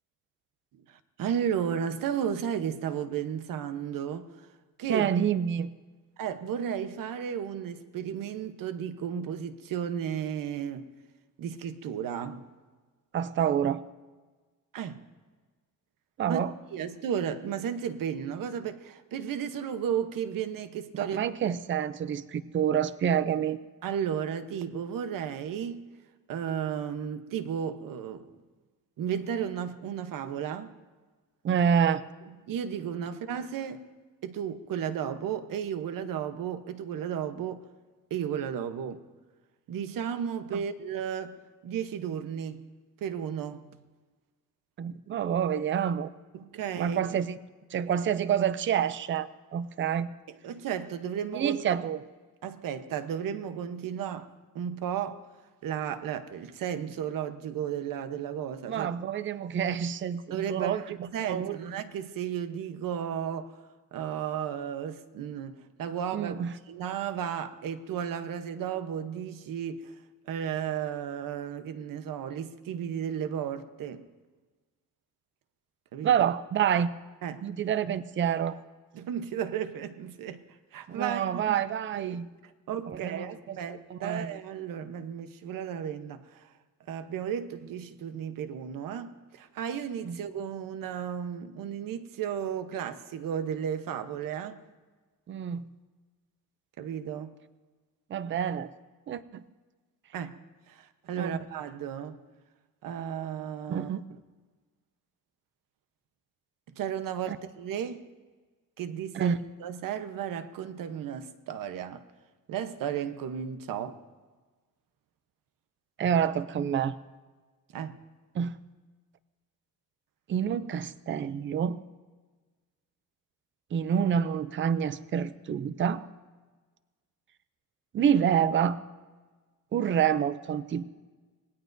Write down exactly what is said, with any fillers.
Allora, stavo, sai che stavo pensando che Che, dimmi. eh, vorrei fare un esperimento di composizione di scrittura. A sta ora. Eh, Ma ma no? sì, a st'ora, ma senza impegno, una cosa per, per vedere solo co- che viene, che Ma, storia. ma in che senso di scrittura? Spiegami. Allora, tipo, vorrei ehm, tipo eh, inventare una, una favola. Eh, Io dico una frase e tu quella dopo, e io quella dopo, e tu quella dopo, e io quella dopo. Diciamo per eh, dieci turni, per uno, ma boh, vediamo. ok? Ma qualsiasi, cioè, qualsiasi cosa ci esce. Ok. Eh, Certo, dovremmo, Inizia con- tu. aspetta, dovremmo continuare un po' la- la- il senso logico della, della cosa, cioè Ma boh, vediamo che esce il senso dovrebbe avere un logico, ho senso, non paura. è che se io dico uh, s- mm, la cuoca Mm. cucinava e tu alla frase dopo dici eh, che ne so, gli stipiti delle porte, capito? Vabbè, dai, Eh, non ti dare pensiero. non ti dare pensiero. Vai, No, vai, vai. ok, Vediamo che cosa aspetta, fai. eh, allora mi mi è scivolata la penna. Eh, abbiamo detto dieci turni per uno, eh? Ah, io inizio con una- un inizio classico delle favole, eh? Mm, Capito? va bene. Eh, allora Mm, vado. mm, Eh, mm. c'era una volta il re che disse alla Mm. sua serva: raccontami una storia. La storia incominciò. E ora tocca a me. Eh, In un castello, in una montagna sperduta, viveva un re molto antipatico.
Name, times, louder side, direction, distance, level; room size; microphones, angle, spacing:
voice 1, 0.7-4.3 4.8-5.1 6.2-10.9 11.4-12.5 14.7-15.0 16.3-16.4 16.7-21.2 23.8-25.9 26.3-28.3 29.0-30.7 32.5-33.8 34.2-37.6 38.1-39.0 39.7-41.4 41.6-42.7 43.0-43.8 46.3-47.0 50.4-51.6 52.4-55.2 55.6-58.9 60.3-63.6 63.9-66.3 66.7-69.9 70.3-74.1 75.9-76.1 77.2-77.5 78.9-80.4 80.7-81.6 81.9-86.5 86.9-94.6 96.8-97.3 100.1-100.4 100.7-102.2 102.8-104.2 106.7-108.1 108.8-112.0 112.5-114.0 117.7-118.0, right 8 dB, 65° right, 1.0 m, -34 dB
voice 2, 4.9-5.7 13.1-13.8 16.2-16.5 20.9-23.6 31.4-32.0 40.5-40.6 44.8-46.1 46.7-47.4 47.7-50.1 51.3-52.0 58.7-61.0 61.3-61.6 66.1-66.5 76.0-76.9 77.4-78.6 80.9-82.3 82.9-83.6 83.9-84.4 90.1-90.2 95.3-95.6 98.1-98.7 99.1-99.4 101.2-101.4 103.7-104.0 107.3-107.4 109.1-109.4 116.0-117.0 118.3-118.5 120.3-121.8 123.7-126.1 127.9-128.8 129.7-130.8, right 8 dB, 35° right, 0.5 m, -28 dB
26.0 x 19.5 x 2.7 m
cardioid pair, 170°, 36 cm